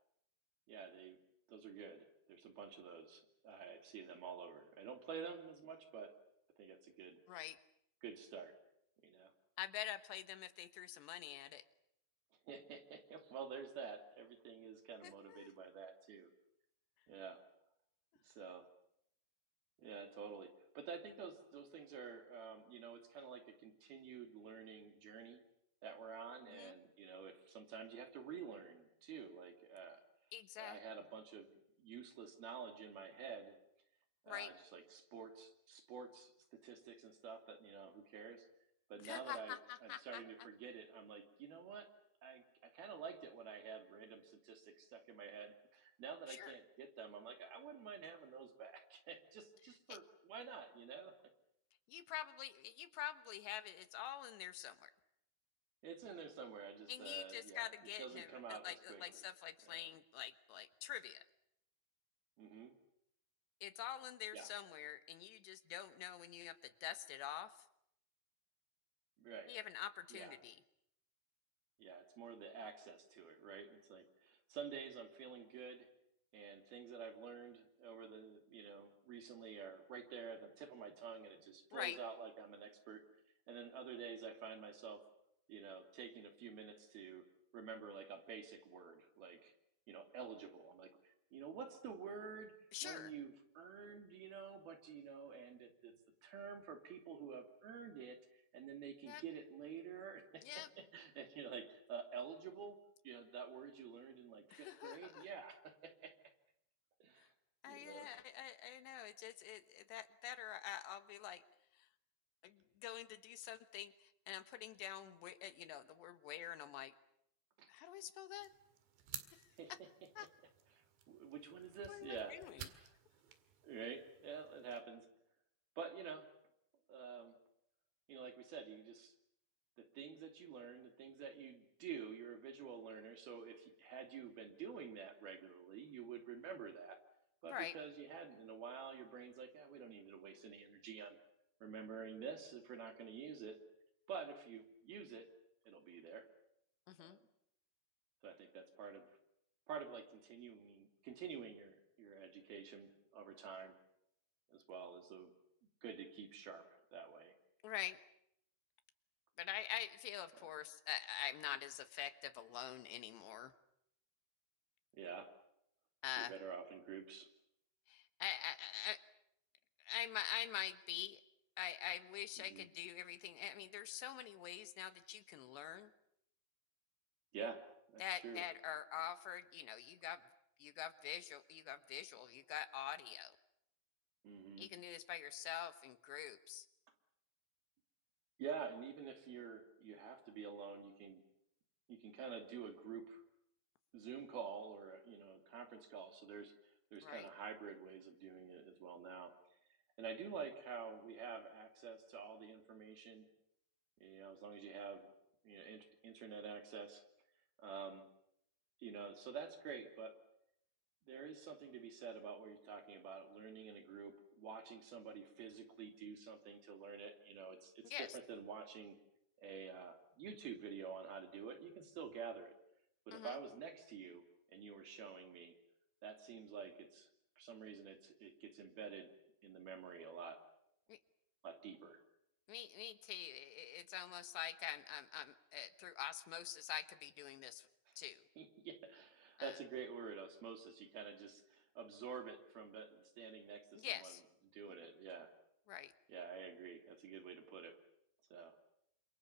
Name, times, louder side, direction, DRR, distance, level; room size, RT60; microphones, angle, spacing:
voice 1, 0.7-1.2 1.5-6.1 6.6-7.2 8.0-8.5 9.0-9.3 12.5-16.3 17.1-17.4 18.2-18.7 19.8-25.4 25.8-30.0 30.6-33.6 34.2-38.5 38.9-39.6 39.8-41.9 42.2-51.1 55.8-57.7 58.0-59.0 59.6-59.8 62.4-62.7 64.3-64.5 69.2-69.5 70.1-70.4 71.8-75.9 76.3-83.0 83.5-85.0 85.5-87.3 87.5-89.5 89.9-92.5 92.8-95.9 96.2-102.8 103.0-106.1 107.0-107.3 107.7-108.1 117.6-117.7 119.6-119.9 120.7-123.0 123.6-125.1 125.8-126.3 126.9-127.4 128.1-129.1 129.8-137.0 137.4-141.2 141.6-143.6 144.1-145.3 145.7-146.3 147.0-147.2 148.2-149.1 149.7-153.7 154.5-155.3 155.8-157.4 160.4-160.5 164.9-165.3 166.2-167.3 172.4-172.7 177.3-177.6 177.9-178.4 184.2-184.7 188.4-191.2 191.9-193.2 193.9-199.3 200.0-203.3 204.0-205.2 205.4-207.0 207.6-208.1 208.8-210.1 211.1-219.0 219.4-222.5 223.1-225.6 226.0-227.1 227.4-229.1 229.4-230.4 231.4-232.0 238.4-244.1 244.5-245.3 246.1-247.7 248.3-248.6, right 6 dB, 65° right, 5 dB, 4.5 m, -50 dB
voice 2, 7.3-7.6 9.6-11.6 15.0-15.5 26.5-26.8 30.3-30.8 34.3-34.5 39.0-40.2 46.3-46.5 49.9-50.0 51.9-54.9 56.9-61.2 63.6-67.7 69.5-70.6 81.7-82.0 92.7-93.1 99.1-99.2 100.4-100.7 104.5-105.3 107.2-107.3 107.6-111.4 111.7-111.9 112.4-116.9 117.7-118.5 119.4-119.8 120.2-120.3 121.9-122.7 137.5-137.8 146.9-147.2 157.6-158.0 159.4-163.5 166.0-166.3 167.9-169.0 169.8-171.2 171.6-175.9 178.0-180.2 180.6-183.4 184.6-186.7 197.0-197.3 217.8-218.1 223.1-223.4 230.9-231.0 232.5-237.7 238.0-238.2 239.4-239.6 243.7-244.2 245.7-245.9, left 12 dB, 90° left, 11 dB, 3.5 m, -46 dB
sound 1, 118.4-124.8, right 9 dB, 80° right, 4.2 m, -55 dB
28.5 x 27.0 x 7.2 m, 0.74 s
omnidirectional pair, 4.8 m